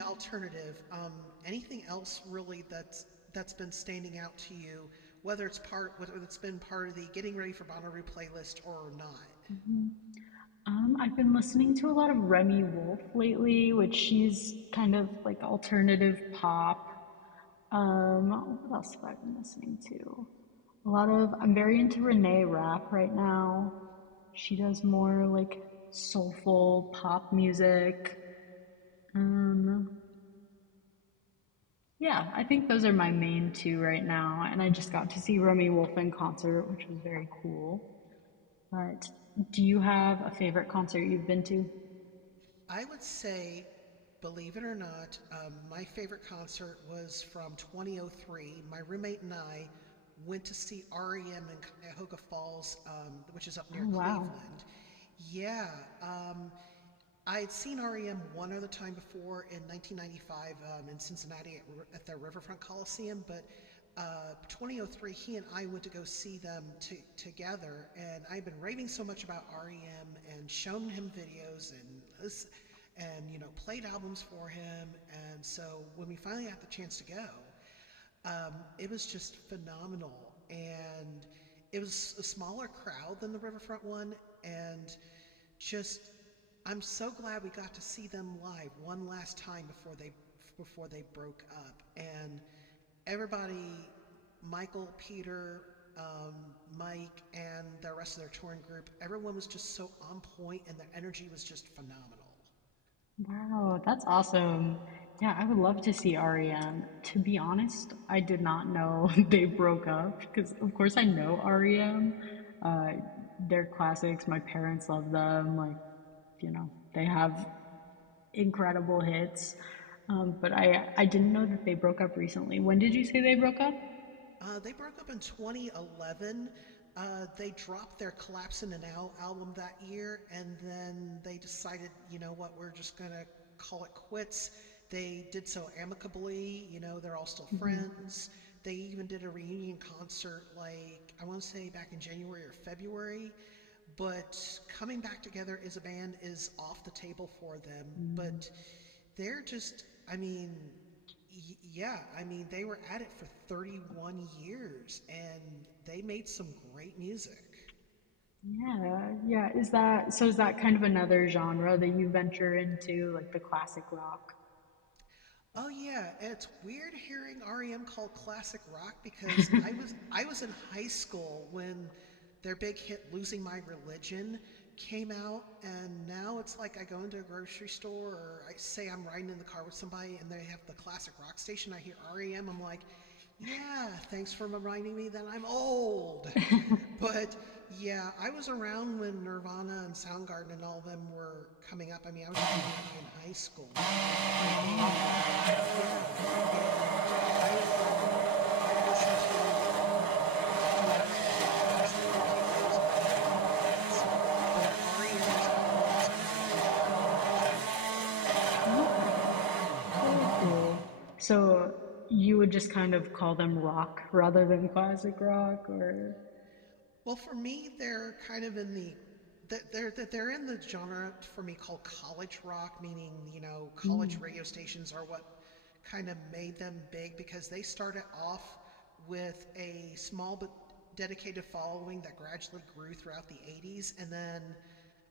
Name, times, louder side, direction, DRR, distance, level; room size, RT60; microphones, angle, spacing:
voice 1, 0.0-3.0 3.3-9.6 42.7-43.6 44.2-56.9 57.3-86.0 86.6-90.1 90.4-92.7 93.1-93.9 94.4-95.7 96.0-102.3 124.4-133.3 133.6-149.7 150.1-150.7 151.3-157.7 165.1-186.7 187.0-199.7 200.0-207.9 216.5-216.7 217.1-218.9 219.4-230.5 230.9-234.9, right 3 dB, 25° right, 8 dB, 1.0 m, -43 dB
voice 2, 9.5-9.9 10.3-16.8 17.7-20.3 20.8-23.7 24.3-25.6 25.9-28.2 29.1-29.9 32.0-37.8 38.7-39.0 39.4-41.7 53.7-54.3 103.2-113.0 113.4-115.8 116.4-117.5 118.3-123.8 137.5-137.8 148.0-148.4 158.4-164.2 169.3-169.7 183.4-183.6 186.4-186.9 194.4-195.2 208.6-209.4 210.0-210.8 211.2-211.7 212.1-216.1 223.8-224.2, left 8 dB, 50° left, 11 dB, 0.7 m, -29 dB
sound 1, 192.3-193.0 193.8-211.1, right 7 dB, 60° right, 1.1 m, -30 dB
28.0 x 21.0 x 9.7 m, 2.9 s
cardioid pair, 95°, 41 cm